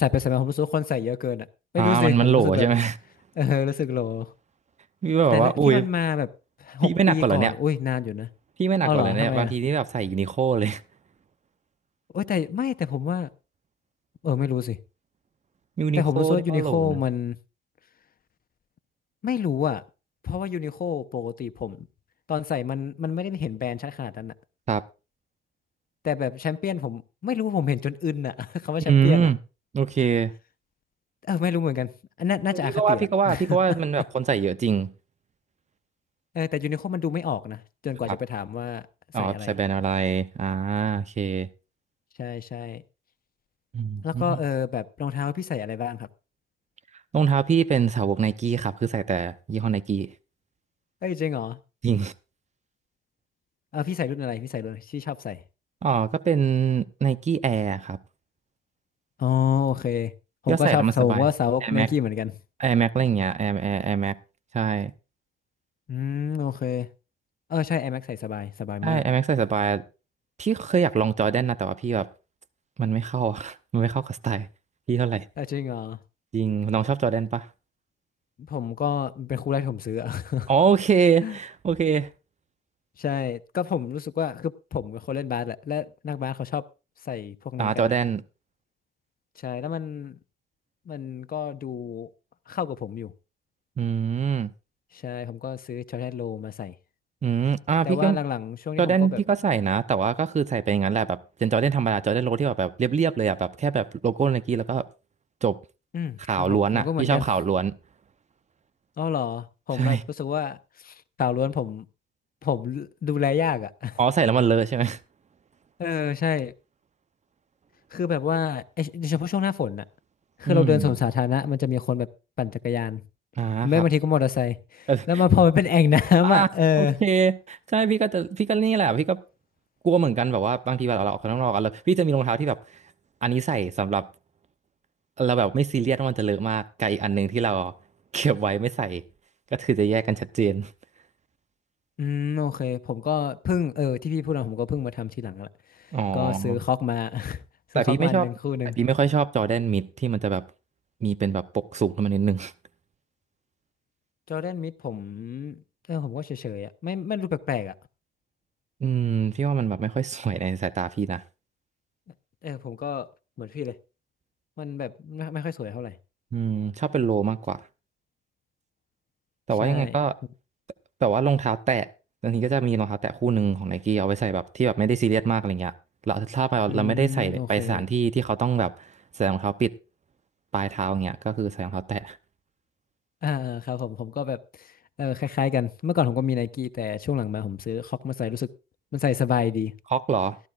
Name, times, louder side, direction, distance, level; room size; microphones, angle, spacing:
voice 1, 0.0-1.5 1.7-2.7 3.4-4.3 5.3-6.3 6.6-8.3 8.8-9.5 12.1-13.3 14.2-14.8 15.9-17.4 19.2-19.8 20.2-21.9 22.3-24.3 26.0-29.3 31.3-31.9 32.2-33.8 36.3-38.8 39.2-39.5 42.2-42.8 44.0-46.1 51.0-51.6 53.7-55.4 59.2-60.1 60.4-62.3 65.9-66.9 67.5-69.0 75.4-76.0 78.4-80.5 81.2-81.4 83.0-86.6 87.1-87.9 89.4-90.2 90.9-92.1 92.5-93.1 94.9-96.7 97.8-99.2 105.9-107.2 109.0-110.6 110.8-111.8 112.4-114.0 115.8-116.5 117.9-119.8 120.4-122.1 122.4-123.0 123.6-127.0 142.0-145.5 146.1-147.4 147.7-148.8 154.3-155.6 155.9-157.7 162.4-163.1 163.4-163.8 164.6-165.9 169.6-170.0 176.7-177.8 183.2-184.4 185.0-188.5 188.9-189.7, left 8 dB, 50° left, 0.9 m, -27 dB
voice 2, 1.8-2.9 5.0-5.9 6.8-7.5 8.6-10.8 15.8-17.0 24.7-24.8 28.9-29.4 29.7-30.3 32.5-34.9 38.0-38.2 39.1-41.5 43.7-44.4 47.1-50.1 51.8-52.1 55.8-58.0 60.5-61.2 61.6-61.9 62.6-64.2 64.5-64.9 68.8-69.8 70.4-72.1 72.8-74.5 74.9-75.2 76.3-77.5 80.5-82.1 87.6-88.2 93.8-94.5 97.2-98.2 98.8-104.9 105.4-105.6 106.3-107.7 109.7-110.0 114.0-115.0 120.4-120.9 123.4-123.8 124.9-125.1 126.2-126.5 126.8-129.2 129.8-132.6 133.2-134.1 135.2-137.7 138.1-139.0 139.5-140.7 145.9-146.6 147.7-148.3 148.8-150.4 151.0-152.5 158.8-161.2 166.3-167.6 169.5-170.1 171.0-171.9 172.2-175.7 176.1-178.9 179.2-179.7 180.5-182.2 189.9-190.4, right 6 dB, 35° right, 0.8 m, -24 dB
16.5 x 13.5 x 2.5 m
cardioid pair, 90°, 20 cm